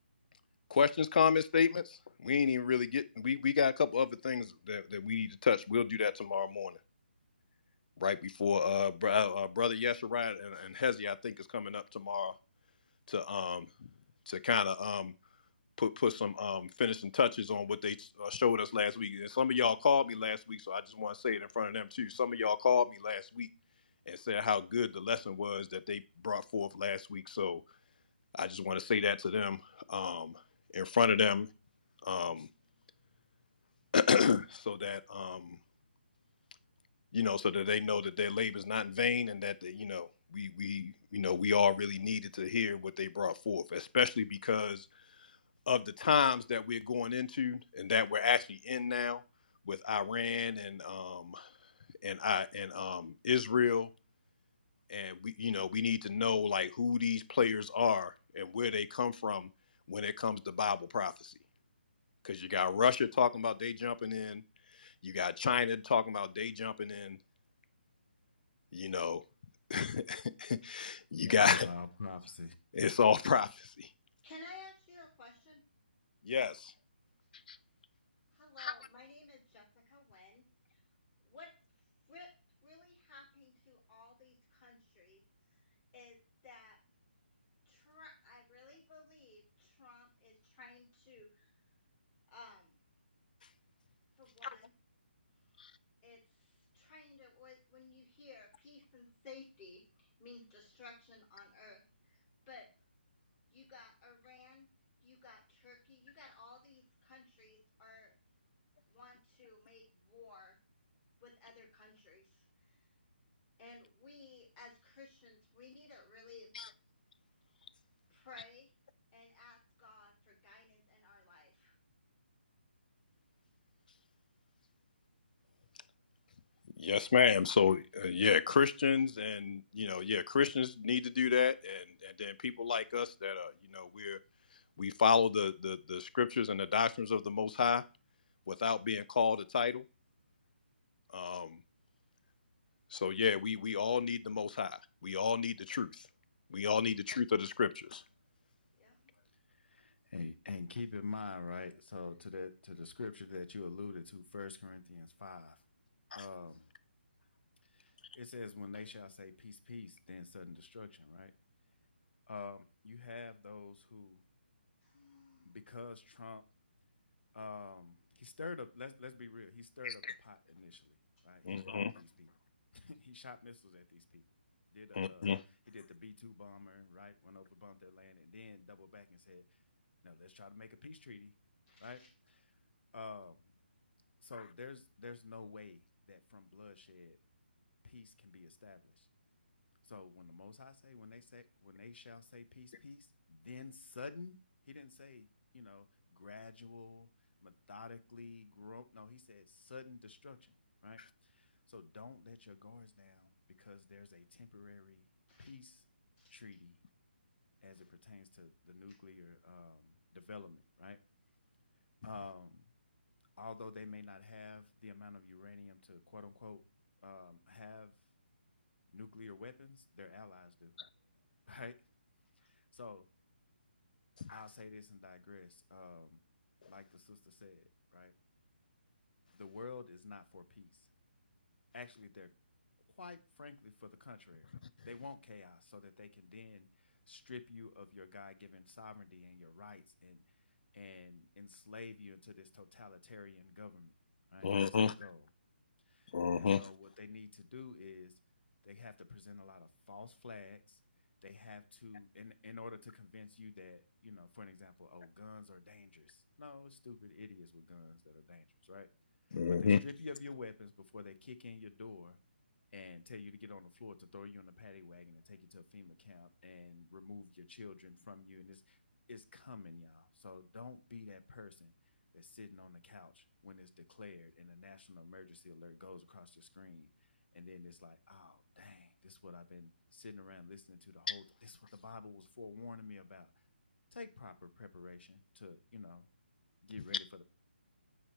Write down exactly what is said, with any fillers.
Questions, comments, statements? We ain't even really get, we, we got a couple other things that, that we need to touch. We'll do that tomorrow morning. Right before uh, br uh Brother Yesharai and, and Hezi, I think, is coming up tomorrow to um to kind of um put put some um finishing touches on what they uh, showed us last week. And some of y'all called me last week, so I just want to say it in front of them too. Some of y'all called me last week and said how good the lesson was that they brought forth last week. So I just want to say that to them um in front of them, um so that um. you know, so that they know that their labor is not in vain, and that, they, you know, we, we, you know, we all really needed to hear what they brought forth, especially because of the times that we're going into and that we're actually in now with Iran and, um, and I, and, um, Israel. And we, you know, we need to know like who these players are and where they come from when it comes to Bible prophecy. Cause you got Russia talking about they jumping in. You got China talking about they jumping in, you know, you got, it's all prophecy. It's all prophecy. Can I ask you a question? Yes. Hello, my name is Jessica Wynn. What really happening to all these countries is that Trump, I really believe Trump is trying to, um, for one, when you hear peace and safety means destruction on earth, but you got Iran, you got Turkey, you got all these countries are want to make war with other countries, and we as Christians, we need to really pray and ask God for guidance in our life. Yes, ma'am. So, uh, yeah, Christians and, you know, yeah, Christians need to do that. And, and then people like us that, uh, you know, we're, we follow the, the, the scriptures and the doctrines of the Most High without being called a title. Um, so, yeah, we, we all need the Most High. We all need the truth. We all need the truth of the scriptures. And, and keep in mind, right, so to the, to the scripture that you alluded to, First Corinthians five, um, it says, when they shall say peace, peace, then sudden destruction, right? Um, you have those who, because Trump, um, he stirred up, let's let's be real, he stirred up the pot initially, right? He, mm-hmm. these people. He shot missiles at these people. Did uh, mm-hmm. He did the B two bomber, right? Went over, bumped their land, and then doubled back and said, no, let's try to make a peace treaty, right? Um, so there's there's no way that from bloodshed peace can be established. So when the Most High say, when they say, when they shall say peace, peace, then sudden, he didn't say, you know, gradual, methodically grow. No, he said sudden destruction, right? So don't let your guards down because there's a temporary peace treaty as it pertains to the nuclear um, development, right? Um, although they may not have the amount of uranium to quote unquote um, have nuclear weapons, their allies do, right? So I'll say this and digress. Um, like the sister said, right? The world is not for peace. Actually, they're quite frankly for the contrary. They want chaos so that they can then strip you of your God-given sovereignty and your rights and and enslave you into this totalitarian government, right? Uh-huh. That's the goal. Uh-huh. So what they need to do is they have to present a lot of false flags. They have to, in in order to convince you that, you know, for an example, oh, guns are dangerous. No, stupid idiots with guns that are dangerous, right? Uh-huh. But they strip you of your weapons before they kick in your door and tell you to get on the floor to throw you in the paddy wagon and take you to a FEMA camp and remove your children from you. And this is coming, y'all. So don't be that person that's sitting on the couch when it's declared and a national emergency alert goes across your screen. And then it's like, oh, dang, this is what I've been sitting around listening to the whole, this is what the Bible was forewarning me about. Take proper preparation to, you know, get ready for the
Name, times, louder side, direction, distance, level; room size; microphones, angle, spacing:
voice 1, 0.7-6.8 8.0-12.3 13.1-13.7 14.3-15.1 15.8-23.5 24.1-27.6 28.3-29.6 29.9-30.4 30.7-31.5 32.0-32.5 33.9-35.6 37.1-44.9 45.7-49.2 49.7-51.5 52.0-53.9 54.9-59.5 59.9-61.3 62.2-64.4 65.0-67.2 68.7-69.2 69.7-71.7 72.7-73.9 76.2-76.7 77.5-77.6 78.6-78.7 116.6-116.7 126.8-134.2 134.8-137.8 138.5-139.8 141.1-141.6 142.9-146.0 146.5-148.0 169.8-169.9 171.4-171.9 174.9-175.4 224.3-224.4 244.4-244.9 246.1-246.6 259.3-259.8, left 6 dB, 50° left, 0.3 m, -31 dB
voice 2, 71.4-72.5 149.1-149.3 149.6-155.6 156.1-156.7 157.7-161.3 162.3-164.2 165.4-166.4 167.3-171.0 171.2-172.3 172.7-174.2 174.7-175.3 175.7-179.4 180.0-181.3 181.8-182.0 182.3-182.4 182.9-183.4 184.2-185.8 186.1-187.2 187.8-189.1 189.9-194.4 194.7-195.3 195.5-197.1 197.4-200.6 200.8-203.3 203.6-205.0 205.4-205.8 206.3-206.8 207.6-211.0 212.0-212.6 213.4-216.6 217.0-217.9 218.9-220.8 221.5-221.7 222.7-223.0 224.3-226.2 226.7-227.6 227.9-228.1 229.3-230.9 231.7-232.3 233.0-234.5 234.8-236.7 237.1-240.2 240.7-243.9 244.3-245.3 245.9-246.1 246.3-248.1 248.6-250.8 251.2-258.9 259.5-262.2 262.7-268.8 269.1-271.7 272.1-276.9 277.3-283.3 283.9-286.1 286.6-287.2, left 4 dB, 70° left, 0.8 m, -49 dB
voice 3, 74.2-75.6 78.3-80.8 81.2-81.5 82.1-82.3 82.6-85.2 85.9-86.2 86.4-86.8 87.7-91.5 92.3-92.8 94.2-94.7 96.0-102.7 103.5-104.7 105.0-108.2 108.9-110.6 111.2-112.8 113.6-116.5 118.1-118.7 119.1-121.7 146.8-146.9 148.7-149.0 157.9-158.0 164.8-165.5 181.7-182.1 205.3-205.5 206.2-206.3 222.4-222.5, left 4 dB, 20° left, 2.6 m, -56 dB
8.8 x 3.2 x 4.2 m
hypercardioid pair, 160°, 6 cm